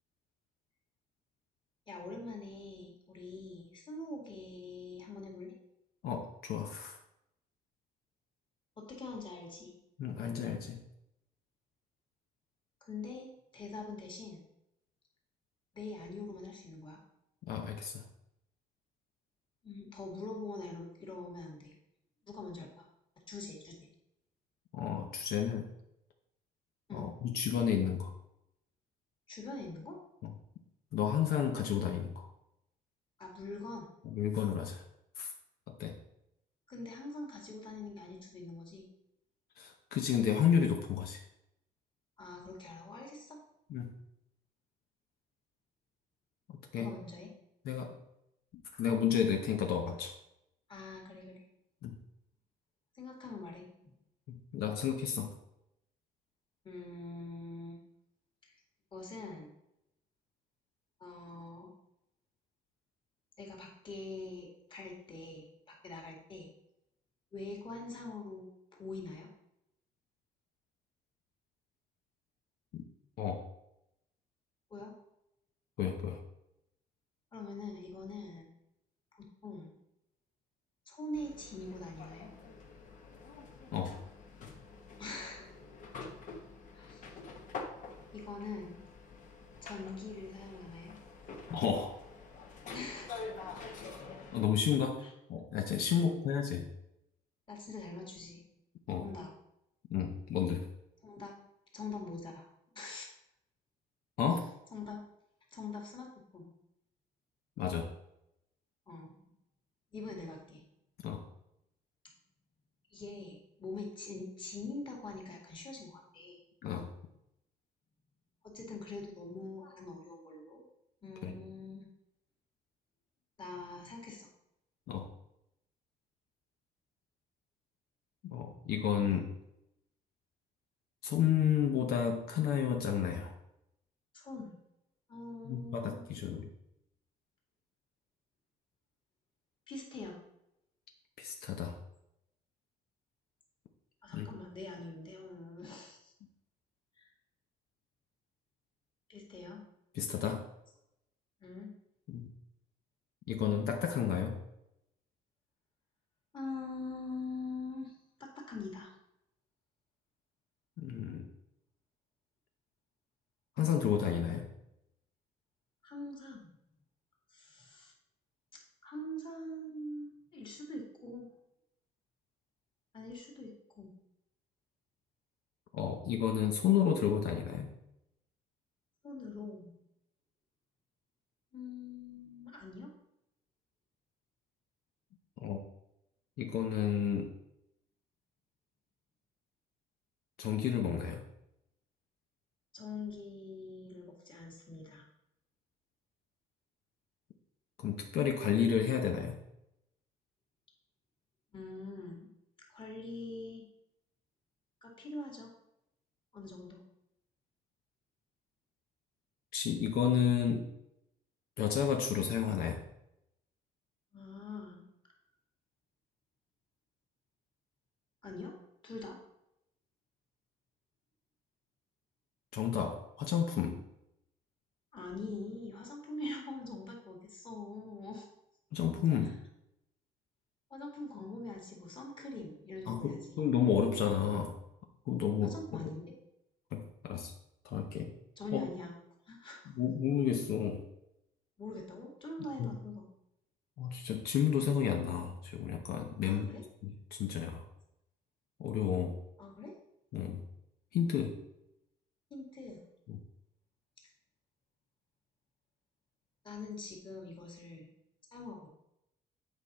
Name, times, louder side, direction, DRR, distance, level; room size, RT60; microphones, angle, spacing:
voice 1, 1.9-5.6 8.8-9.7 12.8-14.4 15.7-17.0 19.6-21.7 22.3-22.9 23.3-23.7 26.9-27.1 29.3-30.0 33.2-33.9 36.7-38.9 42.2-43.4 46.8-47.3 50.7-51.5 52.9-53.9 56.6-57.8 58.4-58.6 58.9-59.5 61.0-61.7 63.4-66.5 67.3-69.3 74.7-75.0 77.3-78.5 79.1-79.7 80.9-82.4 85.0-85.5 86.7-87.1 88.1-88.8 89.6-91.0 92.7-93.3 95.0-95.1 95.9-96.0 97.5-98.4 99.0-99.3 101.0-101.4 101.7-102.5 102.8-103.0 104.3-104.4 104.7-105.0 105.5-106.5 108.9-109.3 109.9-110.6 112.9-116.4 118.4-120.6 121.0-121.9 123.4-124.3 129.0-129.2 134.1-134.6 135.1-136.1 139.7-140.2 144.0-146.1 147.0-147.1 149.1-149.6 151.4-151.7 156.3-159.0 165.8-166.5 167.3-167.9 168.8-171.3 172.9-173.9 179.0-179.8 181.5-182.9 192.7-195.0 201.5-202.3 202.7-203.7 204.8-205.5 206.3-206.8 214.1-214.9 218.2-218.5 218.8-219.2 224.9-228.3 229.2-229.3 230.7-233.5 235.4-236.1 238.4-239.0 239.3-239.7 241.6-243.1 246.2-246.6 249.4-249.7 252.3-252.8 256.4-257.9 258.3-258.7, left 3 dB, 30° left, 0 dB, 2.0 m, -44 dB
voice 2, 6.0-7.0 10.0-10.8 17.5-18.0 24.7-25.7 26.9-28.1 30.2-30.3 30.9-32.3 34.1-34.8 35.2-35.3 35.7-36.0 39.6-41.2 43.7-43.9 46.7-46.9 47.6-48.0 48.7-50.1 51.8-52.0 54.3-55.3 72.7-72.8 73.2-73.5 75.8-76.2 83.7-84.0 91.5-92.0 94.3-95.0 95.3-96.7 98.9-99.1 99.9-100.7 104.2-104.5 107.6-107.9 111.0-111.2 116.6-116.9 121.2-121.3 124.9-125.1 128.2-129.3 131.0-133.3 135.5-136.5 141.2-141.8 144.1-144.3 150.0-150.4 152.1-152.3 153.3-154.4 160.8-161.3 163.6-164.5 175.7-177.7 185.4-185.6 186.4-187.3 190.4-191.2 197.8-199.4 209.5-210.7 211.6-212.8 222.5-223.8 228.7-229.4 232.9-234.6 235.1-235.9 236.7-237.3 237.6-238.1 238.5-238.7 239.7-240.8 242.6-242.8 243.8-246.5 247.1-247.6 248.6-249.2 250.1-250.4 250.9-251.4 253.1-253.2, left 8 dB, 80° left, 4 dB, 0.8 m, -32 dB
sound 1, 81.1-94.5, left 4 dB, 55° left, 1.2 m, -47 dB
8.2 x 5.0 x 4.1 m, 0.81 s
cardioid pair, 145°, 16 cm